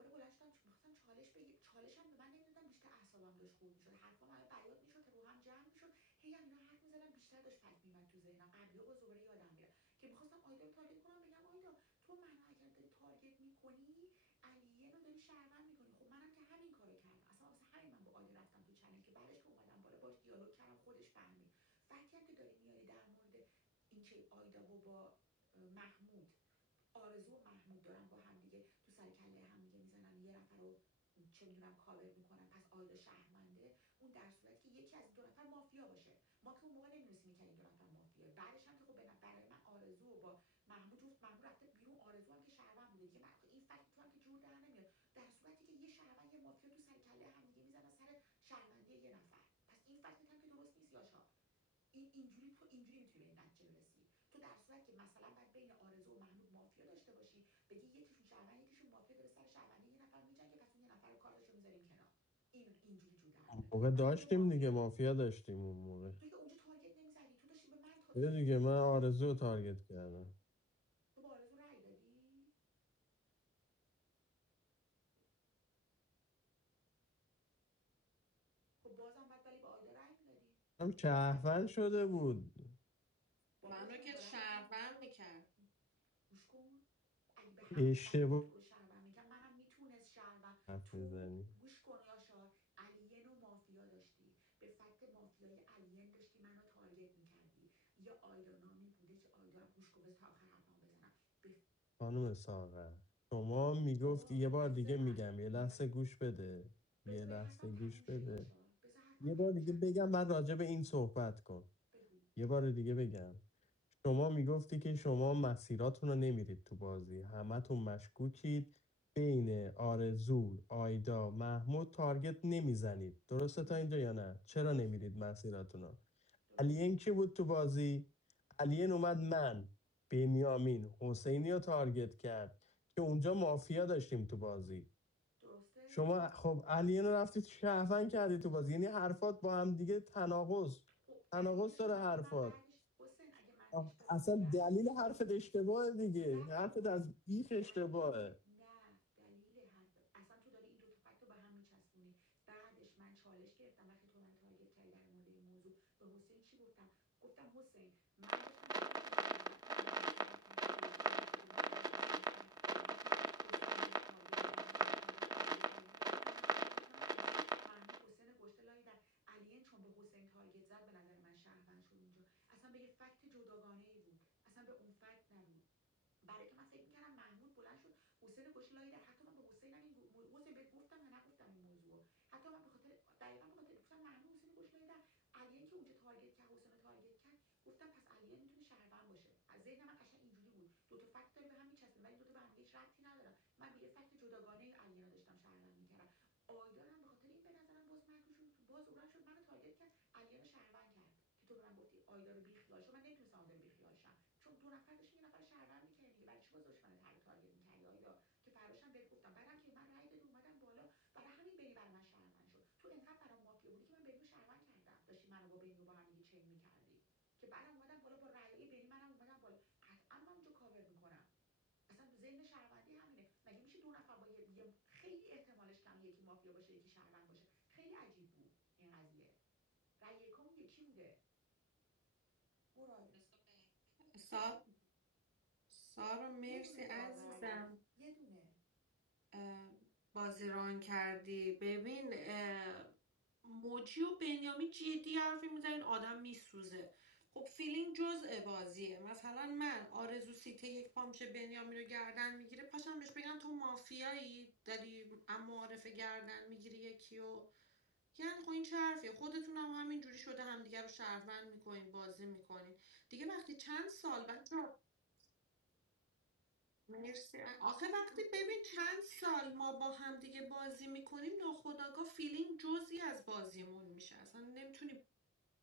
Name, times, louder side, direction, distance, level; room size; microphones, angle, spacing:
voice 1, 0.0-23.6 23.9-25.2 25.5-26.6 26.9-30.8 31.2-51.3 51.9-62.1 62.5-64.8 66.2-69.5 71.1-72.5 78.8-80.6 81.0-82.2 83.6-84.7 85.6-85.7 86.3-86.8 87.4-88.2 88.5-101.6 104.0-105.2 105.5-105.9 107.1-110.6 111.9-112.3 123.5-124.0 124.6-125.1 126.5-127.0 135.4-136.0 141.0-145.5 146.3-147.0 147.6-175.6 176.2-217.0 217.4-221.3 221.9-228.5 228.8-229.3 230.0-231.2 232.7-233.7 236.4-238.6, right 1 dB, 75° right, 4.4 m, -62 dB
voice 2, 63.5-66.2 68.1-70.3 80.8-82.7 87.7-88.4 90.7-91.4 102.0-102.9 103.3-106.7 107.1-108.4 109.2-111.6 112.4-113.4 114.0-118.7 119.2-126.0 126.6-128.0 128.6-129.7 130.1-132.5 133.0-134.8 136.0-140.8 141.3-142.5 143.7-148.3, left 2 dB, 35° left, 0.8 m, -38 dB
voice 3, 83.7-85.5 234.0-234.6 236.0-237.8 239.3-239.8 240.1-242.9 243.4-257.4 258.1-264.7 266.9-275.0, right 2 dB, 55° right, 3.5 m, -46 dB
sound 1, 158.2-168.0, right 3 dB, 20° right, 0.7 m, -40 dB
16.5 x 5.8 x 2.8 m
head